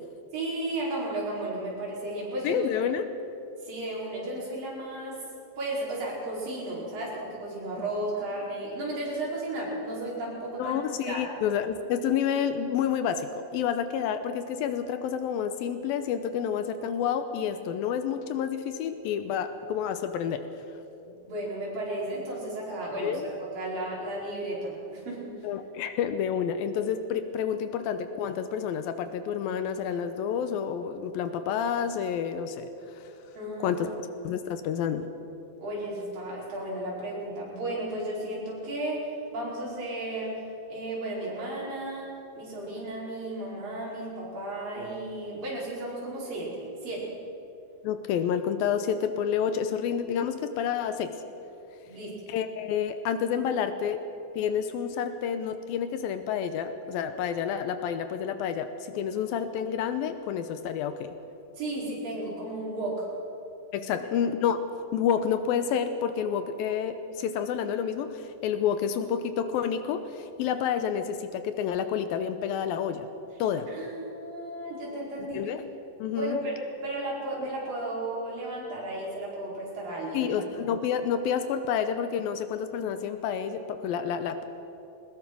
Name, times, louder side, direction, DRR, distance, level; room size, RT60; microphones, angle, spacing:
voice 1, 0.3-2.7 3.6-5.2 5.6-11.3 21.0-25.4 33.3-33.8 35.6-40.4 40.7-47.1 51.8-52.2 61.5-63.1 73.7-75.4 76.1-80.4, right 1 dB, 65° right, -5 dB, 6.7 m, -34 dB
voice 2, 2.4-3.0 10.6-20.5 23.0-23.2 25.4-33.1 33.6-33.9 34.2-35.1 47.8-51.2 52.3-54.0 54.3-61.1 63.7-64.6 64.9-73.1 73.4-73.7 75.3-75.7 76.0-76.4 80.1-84.4, left 8 dB, 80° left, 10 dB, 2.6 m, -29 dB
21.0 x 20.0 x 6.2 m, 2.9 s
omnidirectional pair, 4.3 m